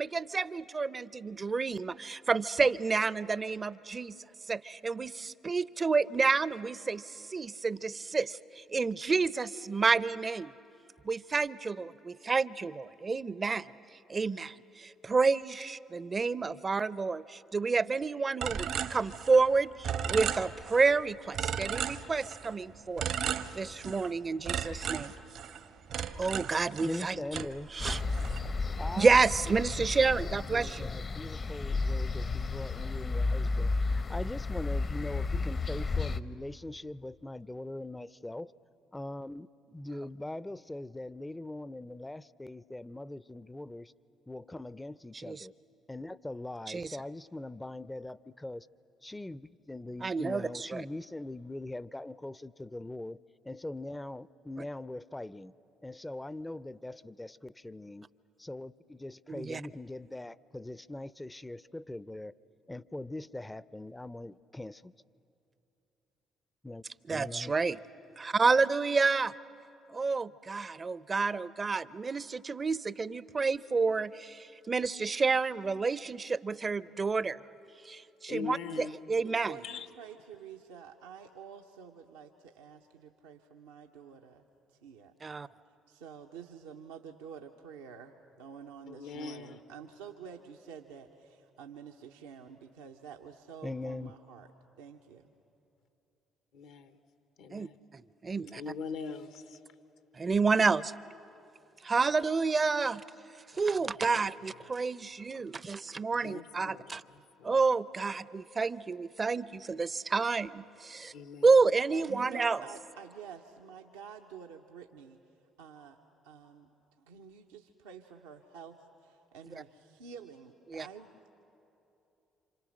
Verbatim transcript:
against every tormenting dream from Satan now in the name of Jesus. And we speak to it now and we say cease and desist in Jesus' mighty name. We thank you, Lord. We thank you, Lord. Amen. Amen. Praise the name of our Lord. Do we have anyone who would come forward with a prayer request? Any requests coming forth this morning in Jesus' name? Oh, God, we Minister thank you. Emily. Yes, Minister Sharon, God bless you. Beautiful word that you brought in you and your husband. I just want to know if you can pray for the relationship with my daughter and myself. Um, the Bible says that later on in the last days that mothers and daughters will come against each Jesus. other. And that's a lie. Jesus. So I just want to bind that up because she recently, I know, you know that's she right. recently really have gotten closer to the Lord. And so now, now we're fighting. And so I know that that's what that scripture means. So if we could just pray yeah. that we can get back, because it's nice to share scripture with her. And for this to happen, I want it canceled. You know, that's you know? right. Hallelujah. Oh, God, oh, God, oh, God. Minister Teresa, can you pray for Minister Sharon relationship with her daughter? She amen. wants to, amen. Before you pray, Teresa, I also would like to ask you to pray for my daughter, Tia. Uh, so this is a mother-daughter prayer going on this amen. morning. I'm so glad you said that, uh, Minister Sharon, because that was so amen. on my heart. Thank you. Amen. Amen. Amen. Anyone else? Anyone else? Hallelujah. Oh, God, we praise you this morning, Father. Oh, God, we thank you. We thank you for this time. Oh, anyone else? Uh, yes, my goddaughter, Brittany. Uh, um, can you just pray for her health and yeah. her healing? Yeah. I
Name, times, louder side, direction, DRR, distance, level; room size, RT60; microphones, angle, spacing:
voice 1, 0.0-4.2 4.5-10.5 11.0-13.7 14.1-23.1 23.5-25.1 26.1-27.2 27.7-28.0 28.9-30.9 45.2-45.5 46.7-47.0 50.0-50.8 59.3-59.6 67.1-67.8 68.2-69.3 69.9-77.4 77.9-79.6 85.2-85.5 97.5-98.6 100.2-100.9 101.8-103.0 103.6-107.0 107.4-111.1 111.4-112.6 120.7-120.9, right 4 dB, 35° right, 18 dB, 0.6 m, -29 dB
sound 1, 18.4-19.5 19.8-21.0 21.3-22.5 23.0-24.1 24.5-27.1 27.3-28.5, right 8 dB, 65° right, 1.0 m, -35 dB
voice 2, 26.8-27.7 28.8-29.1 29.8-29.9 30.2-38.5 38.9-43.9 44.3-45.5 45.9-48.7 49.0-53.2 53.4-55.5 55.8-58.1 58.4-62.4 62.7-64.9 66.6-66.8 67.1-67.5 93.6-94.1, left 2 dB, 15° left, 19 dB, 0.6 m, -41 dB
sound 2, 27.8-36.2, left 3 dB, 40° left, 0.9 m, -32 dB
voice 3, 78.3-78.9 79.6-79.9 88.9-89.6 96.5-97.0 97.4-97.8 98.5-99.6 103.5-103.9 106.1-107.5 111.1-111.6, left 5 dB, 70° left, 10 dB, 1.1 m, -42 dB
voice 4, 79.2-84.4 84.8-85.1 85.9-94.5 94.8-95.3 111.9-115.2 115.6-116.0 116.2-116.7 117.0-121.3, right 7 dB, 80° right, 2 dB, 0.9 m, -49 dB
28.0 x 26.5 x 6.5 m, 2.8 s
hypercardioid pair, 50°, 0 cm